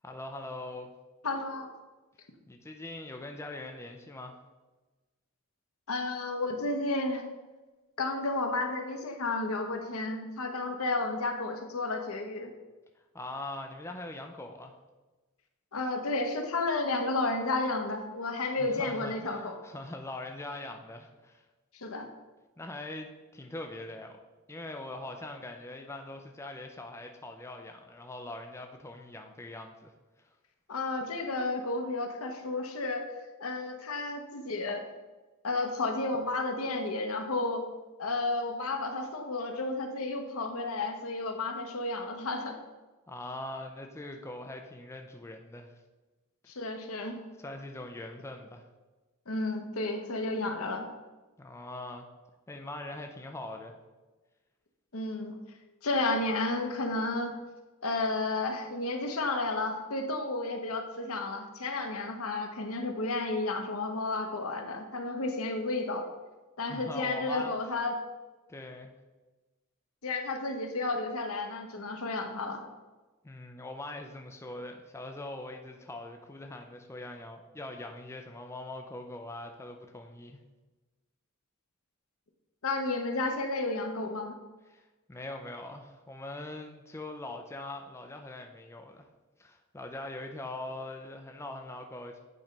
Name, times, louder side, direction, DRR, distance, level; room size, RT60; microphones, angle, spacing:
voice 1, 0.0-0.9 2.5-4.4 13.1-14.7 18.4-21.4 22.6-24.2 24.5-29.9 30.2-30.3 43.1-45.7 47.0-47.1 47.4-48.6 51.4-52.1 52.5-53.8 66.7-67.5 68.5-68.9 73.2-80.4 84.7-89.1 89.4-92.2, left 2 dB, 10° left, 3 dB, 0.4 m, -42 dB
voice 2, 1.2-1.7 5.9-7.2 8.0-12.5 15.7-19.6 21.7-22.1 30.7-33.0 33.4-34.8 35.4-37.6 38.0-42.6 46.5-47.2 49.3-50.9 54.9-55.4 55.8-57.3 57.8-66.0 66.6-68.0 70.0-72.6 82.6-84.3, left 2 dB, 70° left, 4 dB, 0.9 m, -32 dB
8.7 x 3.2 x 5.1 m, 1.2 s
head